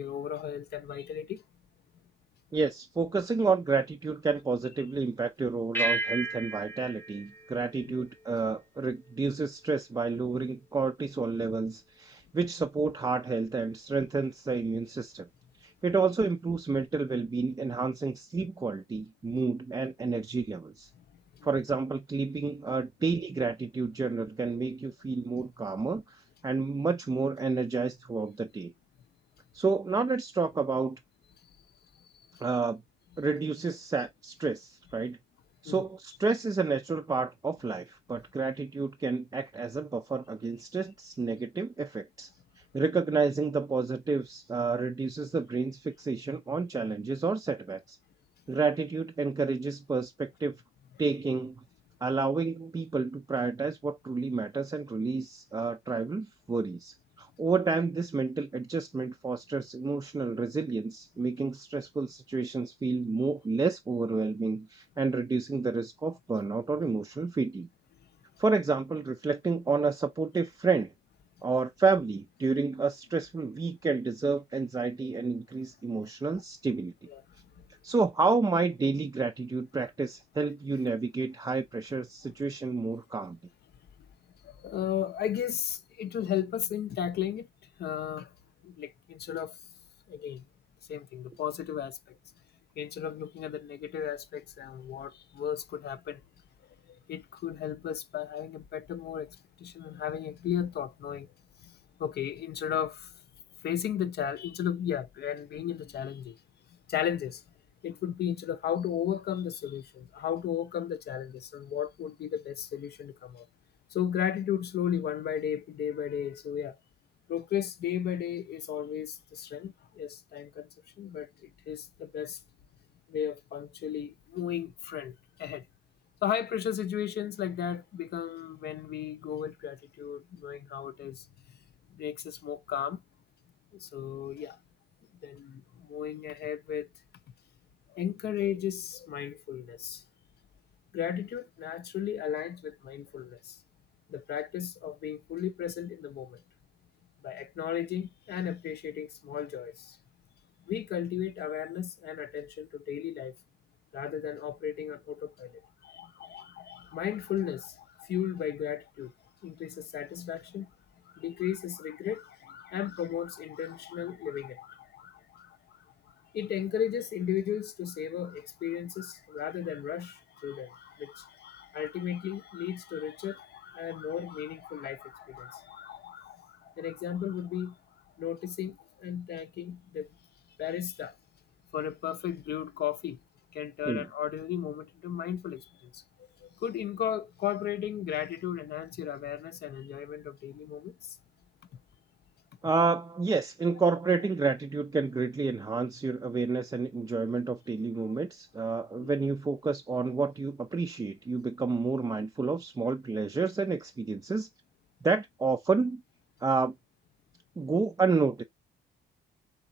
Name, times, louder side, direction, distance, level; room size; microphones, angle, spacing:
voice 1, 0.0-1.4 7.9-8.0 32.3-32.4 35.7-35.8 77.1-77.2 84.4-87.5 87.8-88.3 88.6-89.6 90.1-90.4 90.9-92.1 92.8-96.2 96.9-101.3 101.6-101.7 102.0-103.1 103.6-106.4 106.9-107.4 107.8-113.5 113.9-116.8 117.3-120.7 121.0-122.4 123.1-125.6 126.2-131.2 131.9-133.0 133.8-134.6 135.2-136.9 137.9-140.0 140.9-143.6 144.1-146.4 147.2-150.0 150.7-153.3 153.9-155.5 155.8-159.1 159.4-160.7 161.1-165.6 166.3-177.8 178.2-180.1 180.6-181.1 181.7-183.2 183.5-186.0 186.4-191.2 199.0-199.1, left 9 dB, 55° left, 0.4 m, -35 dB
voice 2, 2.5-15.3 15.6-20.9 21.4-28.7 29.5-31.0 32.4-32.8 33.2-35.2 35.6-42.3 42.7-48.0 48.5-50.6 51.0-51.6 52.0-67.7 68.4-70.9 71.4-76.9 77.8-83.4 183.9-184.1 192.6-204.5 205.0-206.0 206.4-206.7 207.6-208.4, right 4 dB, 20° right, 0.3 m, -30 dB
sound 1, 5.7-8.5, right 2 dB, 10° left, 0.7 m, -33 dB
4.0 x 2.9 x 2.5 m
cardioid pair, 90°, 20 cm